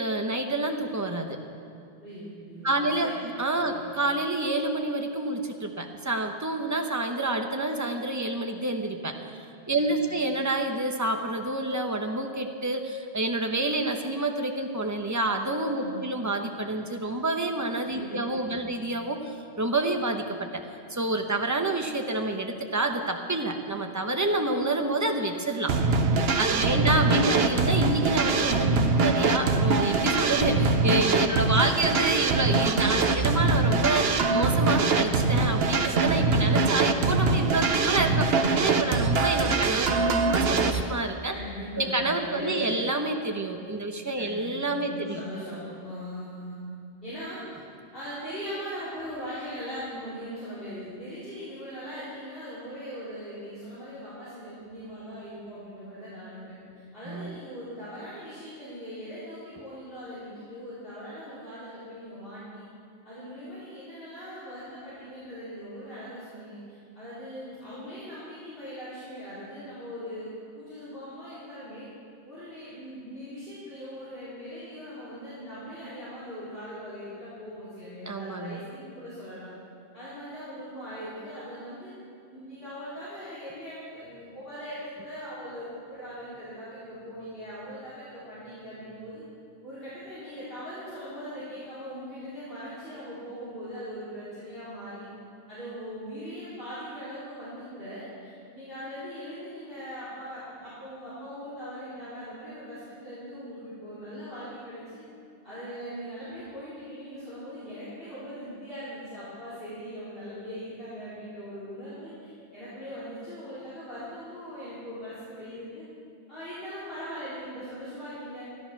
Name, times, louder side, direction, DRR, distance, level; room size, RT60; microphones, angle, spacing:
voice 1, 0.0-1.4 2.6-3.1 3.4-9.2 9.7-20.6 20.9-25.7 26.4-41.3 41.8-45.2 57.0-57.4 78.0-78.6, right 2 dB, 15° right, 4 dB, 0.9 m, -28 dB
voice 2, 2.0-3.1 3.6-3.8 9.7-10.1 15.7-16.1 17.9-18.7 26.4-27.1 41.3-42.7 44.2-44.4 44.8-46.6 47.0-47.4 47.9-56.6 56.9-62.7 63.0-71.9 72.2-79.5 79.9-81.9 82.3-89.2 89.6-95.1 95.5-105.0 105.4-115.8 116.3-118.4, equal, 60° left, -13 dB, 4.6 m, -40 dB
sound 1, 25.7-40.8, right 3 dB, 65° right, 1.0 m, -23 dB
13.0 x 13.0 x 6.0 m, 2.4 s
omnidirectional pair, 1.1 m